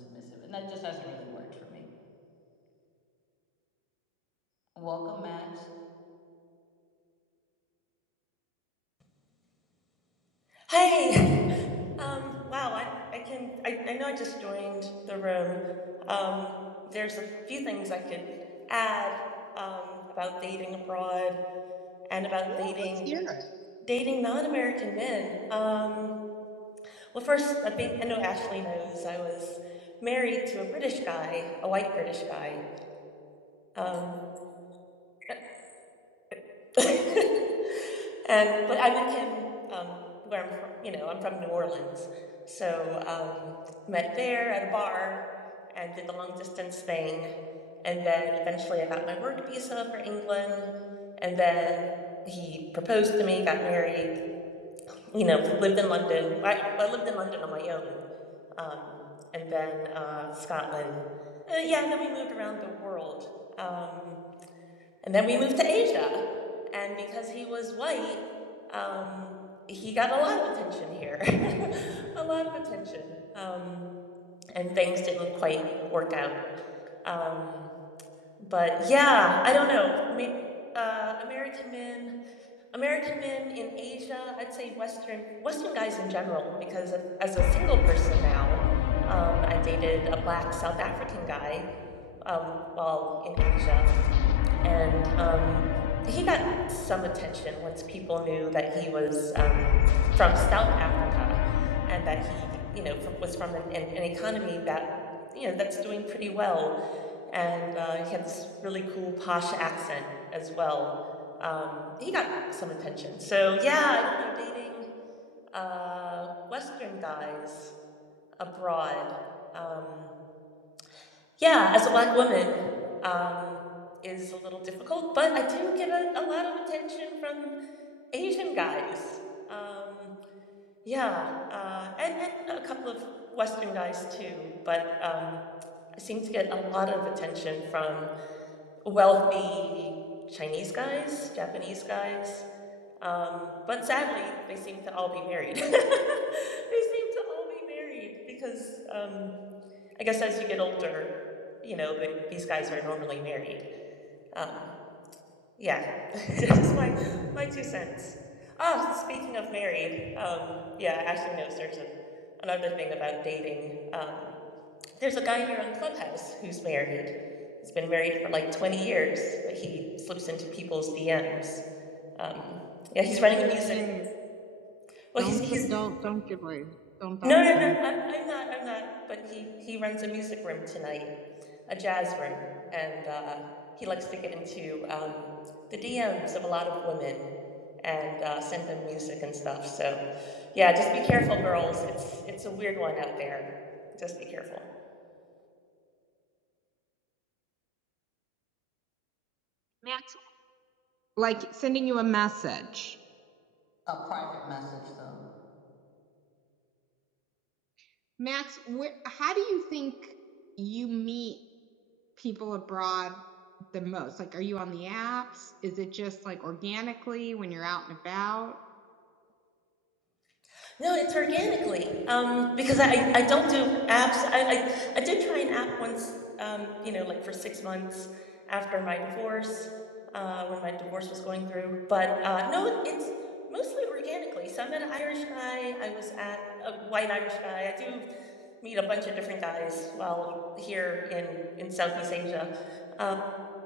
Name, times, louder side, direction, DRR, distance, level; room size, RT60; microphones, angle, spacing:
voice 1, 0.0-1.8 4.8-5.7 203.9-205.2, left 5 dB, 35° left, 3 dB, 5.6 m, -39 dB
voice 2, 10.5-11.7 12.0-15.6 16.1-16.5 16.9-18.2 18.7-19.2 19.5-21.4 22.1-23.1 23.9-26.1 26.8-29.5 30.0-32.6 33.8-34.1 35.3-35.4 36.7-37.3 37.6-40.0 40.2-40.5 40.8-42.2 42.5-43.5 43.9-45.2 45.7-47.3 47.8-50.7 51.2-51.9 52.3-54.1 54.9-58.0 58.6-59.0 59.3-61.0 61.5-63.2 63.6-64.2 65.0-66.2 66.7-68.2 68.7-69.3 69.7-73.8 74.5-75.6 75.9-76.4 77.0-77.7 78.5-80.3 80.7-82.1 82.7-88.6 89.1-91.6 92.3-93.9 94.6-95.6 96.0-96.4 96.7-99.7 100.2-101.4 101.9-104.8 105.3-107.0 107.3-110.0 110.3-110.9 111.4-112.3 112.5-114.9 115.5-117.7 118.4-119.1 119.5-120.1 120.9-121.1 121.4-122.7 123.0-123.6 124.0-127.5 128.1-129.0 129.5-130.1 130.9-133.0 133.3-135.4 136.0-138.3 138.8-139.9 140.3-142.4 143.0-149.3 150.0-151.1 151.6-153.6 154.3-154.6 155.6-155.9 156.1-158.1 158.5-161.9 162.4-164.3 165.0-167.1 167.8-171.6 172.2-172.6 172.9-173.8 175.0-175.7 177.2-181.1 181.7-183.4 183.8-184.0 184.2-185.3 185.7-187.3 187.8-193.5 194.0-194.6 220.5-226.1 226.4-229.7 230.1-233.1 233.5-238.0 238.6-240.3 240.6-243.1, left 2 dB, 10° left, 3 dB, 4.5 m, -29 dB
voice 3, 23.1-23.5 173.4-174.1 175.2-175.4 175.7-176.7 177.0-177.4 199.9-200.0 201.2-203.0 208.2-210.0 210.6-211.4 212.2-213.2 213.7-218.6, right 11 dB, 30° right, 17 dB, 0.5 m, -33 dB
sound 1, 87.4-91.9 93.4-97.7 99.4-103.9, left 13 dB, 50° left, 0.7 m, -25 dB
23.0 x 23.0 x 8.9 m, 2.7 s
figure-of-eight pair, 90°, 0 cm